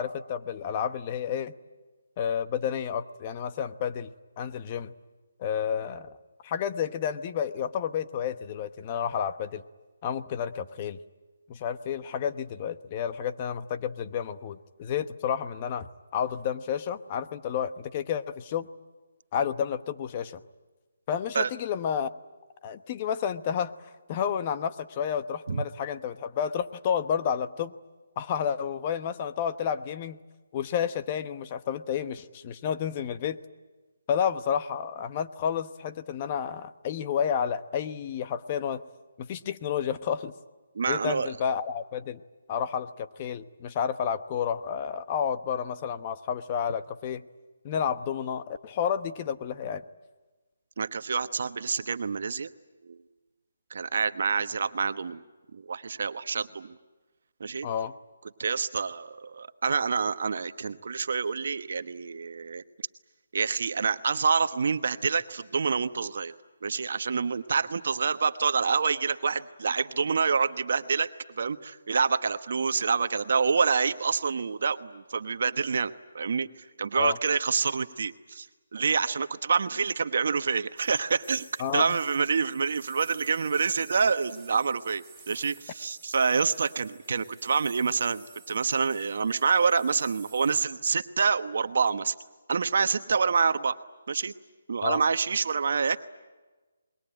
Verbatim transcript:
عارف انت بالالعاب اللي هي ايه، آه بدنيه اكتر، يعني مثلا بادل، انزل جيم، آه حاجات زي كده. يعني دي بقى يعتبر بقت هواياتي دلوقتي، ان انا اروح العب بادل، انا ممكن اركب خيل، مش عارف ايه الحاجات دي دلوقتي، اللي هي الحاجات اللي انا محتاج ابذل بيها مجهود. زهقت بصراحه من ان انا اقعد قدام شاشه، عارف انت اللي هو انت كده كده في الشغل قاعد قدام لابتوب وشاشه، فمش هتيجي لما تيجي مثلا ته... تهون عن نفسك شويه وتروح تمارس حاجه انت بتحبها، تروح تقعد برضه على اللابتوب او على الموبايل مثلا تقعد تلعب جيمنج وشاشه تاني ومش عارف. طب انت ايه، مش مش ناوي تنزل من البيت؟ فلا بصراحه عملت خالص حته ان انا اي هوايه على اي حرفيا و... مفيش تكنولوجيا خالص. بقيت ما انا انزل بقى العب بدل، اروح اركب خيل، مش عارف العب كوره، آه، اقعد بره مثلا مع اصحابي شويه على الكافيه، نلعب دومنا، الحوارات دي كده كلها يعني. أنا كان في واحد صاحبي لسه جاي من ماليزيا، كان قاعد معايا عايز يلعب معايا دومينو، وحشة وحشات دومينو. ماشي. اه. كنت يا اسطى، انا انا انا كان كل شويه يقول لي يعني يا اخي انا عايز اعرف مين بهدلك في الضمنه وانت صغير. ماشي، عشان لما- انت عارف وانت صغير بقى بتقعد على القهوه يجي لك واحد لعيب ضمنه يقعد يبهدلك، فاهم؟ يلعبك على فلوس، يلعبك على ده، وهو لعيب اصلا وده، فبيبهدلني انا، فاهمني؟ كان بيقعد اه. كده يخسرني كتير. ليه؟ عشان انا كنت بعمل فيه اللي كان بيعمله فيا. كنت بعمل اه. في المريء في المريء في الواد اللي جاي من ماليزيا ده اللي عمله فيا. ماشي. فيا اسطى كان كان كنت بعمل ايه مثلا؟ كنت مثلا انا مش معايا ورق، مثلا هو نزل ستة واربعة مثلا، انا مش معايا ستة ولا معايا اربعة. ماشي. ولا معايا اه. شيش ولا معايا يك.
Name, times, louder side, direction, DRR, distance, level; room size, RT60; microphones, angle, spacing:
voice 1, 0.0-1.5 2.2-4.9 5.4-6.1 6.4-9.6 10.0-11.0 11.5-18.7 19.3-20.4 21.1-22.1 22.6-23.7 24.1-27.7 28.2-30.2 30.5-33.4 34.1-38.8 39.2-40.3 40.9-42.2 42.5-47.2 47.6-49.8 57.6-57.9 77.0-77.2 81.6-81.9 94.8-95.0, left 8 dB, 30° left, 10 dB, 1.1 m, -30 dB
voice 2, 40.7-41.3 50.8-52.5 52.9-53.0 53.7-55.2 55.5-56.7 57.4-57.7 58.4-62.6 63.3-66.3 66.6-71.1 71.4-76.5 76.8-78.5 78.7-81.5 81.7-92.1 92.5-93.8 94.1-94.3 94.7-96.0, right 5 dB, 60° right, 10 dB, 1.1 m, -27 dB
sound 1, 80.8-90.6, right 5 dB, 5° right, 2.1 m, -54 dB
28.0 x 21.5 x 8.9 m, 1.2 s
hypercardioid pair, 165°, 0 cm